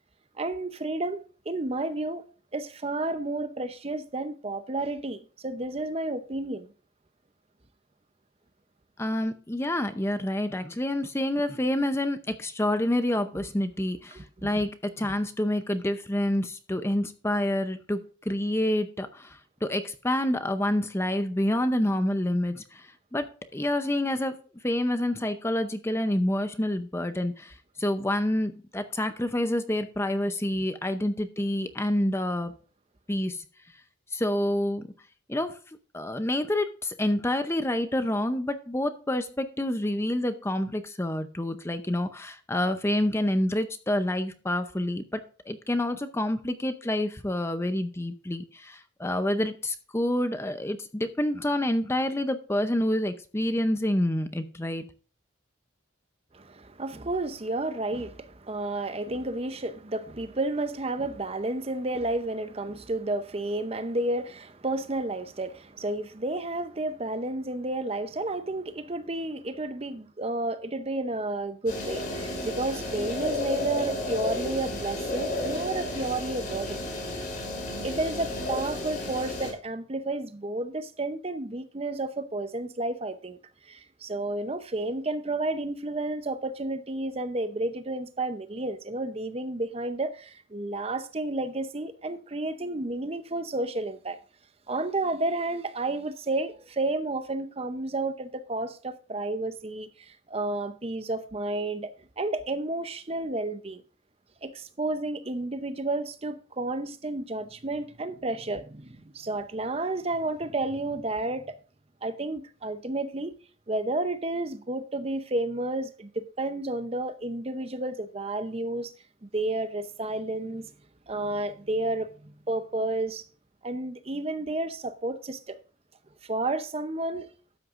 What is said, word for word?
And freedom, in my view, is far more precious than popularity. So, this is my opinion. Um, yeah, you're right. Actually, I'm seeing the fame as an extraordinary opportunity, like a chance to make a difference, to inspire, to create, to expand uh, one's life beyond the normal limits. But you're seeing as a fame as a psychological and emotional burden. So one that sacrifices their privacy, identity, and uh, peace. So you know f- uh, neither it's entirely right or wrong, but both perspectives reveal the complex uh, truth. Like you know uh, fame can enrich the life powerfully, but it can also complicate life uh, very deeply. Uh, whether it's good, uh, it depends on entirely the person who is experiencing it, right? Of course, you're right. Uh, I think we should. The people must have a balance in their life when it comes to the fame and their personal lifestyle. So if they have their balance in their lifestyle, I think it would be it would be uh, it would be in a good way, because fame is neither purely a blessing nor a purely a burden. It is a powerful force that amplifies both the strength and weakness of a person's life, I think. So, you know, fame can provide influence, opportunities, and the ability to inspire millions, you know, leaving behind a lasting legacy and creating meaningful social impact. On the other hand, I would say fame often comes out at the cost of privacy, uh, peace of mind, and emotional well being, exposing individuals to constant judgment and pressure. So, at last, I want to tell you that I think ultimately, whether it is good to be famous depends on the individual's values, their resilience, uh, their purpose, and even their support system. For someone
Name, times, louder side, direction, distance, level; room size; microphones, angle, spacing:
voice 1, 0.4-2.2 2.5-6.7 14.1-14.2 14.5-14.6 56.3-76.8 77.8-83.4 83.6-94.2 94.7-101.9 102.2-103.8 104.4-111.6 112.0-113.3 113.7-118.9 119.2-120.7 121.1-123.2 123.6-125.6 126.2-127.3, right 2 dB, 30° right, 0.7 m, -31 dB
voice 2, 9.0-24.4 24.6-32.5 33.1-33.4 34.1-34.9 35.3-35.6 35.9-45.2 45.5-54.8, left 1 dB, 15° left, 0.6 m, -28 dB
sound 1, 71.7-79.5, left 1 dB, 45° left, 5.5 m, -32 dB
12.5 x 9.1 x 2.5 m
head